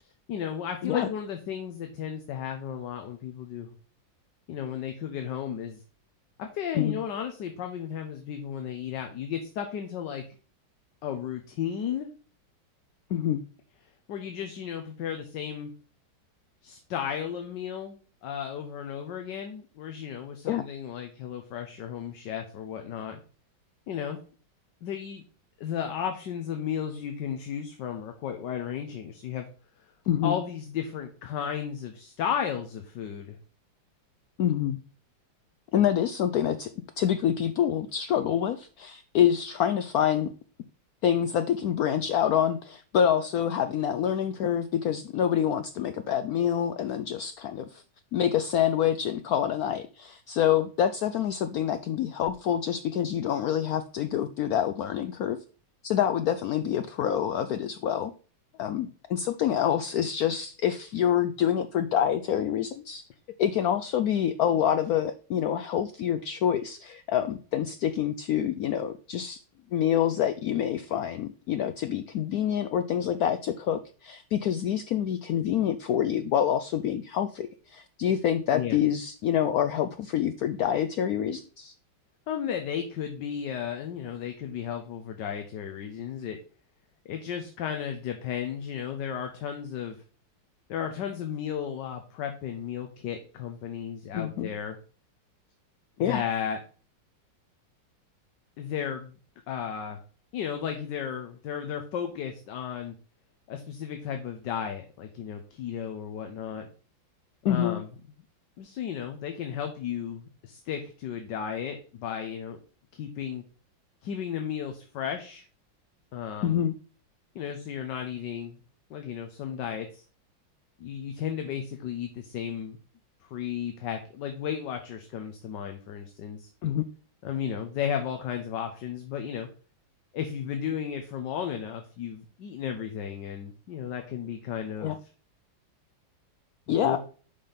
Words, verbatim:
You know, I feel like one of the things that tends to happen a lot when people do, you know, when they cook at home is, I feel, you know Mhm. what, honestly, it probably even happens to people when they eat out. You get stuck into like a routine Mhm. where you just, you know, prepare the same style of meal uh, over and over again. Whereas, you know, with Yeah. something like HelloFresh or Home Chef or whatnot, you know, the the options of meals you can choose from are quite wide ranging. So you have all Mhm. these different kinds of styles of food. Mhm. And that is something that t typically people struggle with, is trying to find things that they can branch out on, but also having that learning curve because nobody wants to make a bad meal and then just kind of make a sandwich and call it a night. So that's definitely something that can be helpful just because you don't really have to go through that learning curve. So that would definitely be a pro of it as well. Um, and something else is just if you're doing it for dietary reasons, it can also be a lot of a, you know, healthier choice, um, than sticking to, you know, just meals that you may find, you know, to be convenient or things like that to cook, because these can be convenient for you while also being healthy. Do you think that Yeah. these, you know, are helpful for you for dietary reasons? Um, that they could be, uh, and you know, they could be helpful for dietary reasons. It it just kind of depends. You know, there are tons of there are tons of meal uh, prep and meal kit companies out Mhm. there Yeah. that they're uh you know like they're they're they're focused on a specific type of diet, like you know keto or whatnot. Mhm. Um, so you know they can help you stick to a diet by you know keeping keeping the meals fresh. Um, Mhm. you know, so you're not eating like you know some diets you, you tend to basically eat the same pre-pack, like Weight Watchers comes to mind, for instance. Mhm. Um, you know, they have all kinds of options, but you know, if you've been doing it for long enough, you've eaten everything, and you know that can be kind of Yeah. Yeah. boring.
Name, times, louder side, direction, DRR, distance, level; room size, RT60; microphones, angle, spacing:
voice 1, 0.0-3.7 4.5-5.8 6.4-10.2 11.0-12.1 14.1-15.7 16.6-23.2 23.9-24.2 24.8-25.2 25.6-29.5 30.2-33.4 78.5-78.8 82.3-86.4 87.0-90.0 90.7-94.8 96.0-96.6 98.6-99.1 99.5-100.0 100.3-102.9 103.5-106.7 107.5-107.9 108.6-112.6 112.9-113.4 114.0-115.4 116.1-116.6 117.3-118.6 118.9-120.0 120.8-122.8 123.2-126.5 127.2-129.5 130.1-134.9 136.7-137.0, left 8 dB, 70° left, 5 dB, 1.4 m, -34 dB
voice 2, 13.1-13.4 20.5-20.6 30.1-30.4 34.4-34.8 35.7-36.7 37.0-40.3 41.0-47.8 48.1-55.4 55.8-58.1 58.6-63.0 63.4-69.4 69.7-81.7 94.1-94.5 96.0-96.2 107.4-107.8 116.4-116.7 126.6-126.8 134.8-135.0 136.7-137.0, left 9 dB, 85° left, 9 dB, 0.8 m, -26 dB
5.4 x 5.2 x 5.7 m, 0.39 s
omnidirectional pair, 2.1 m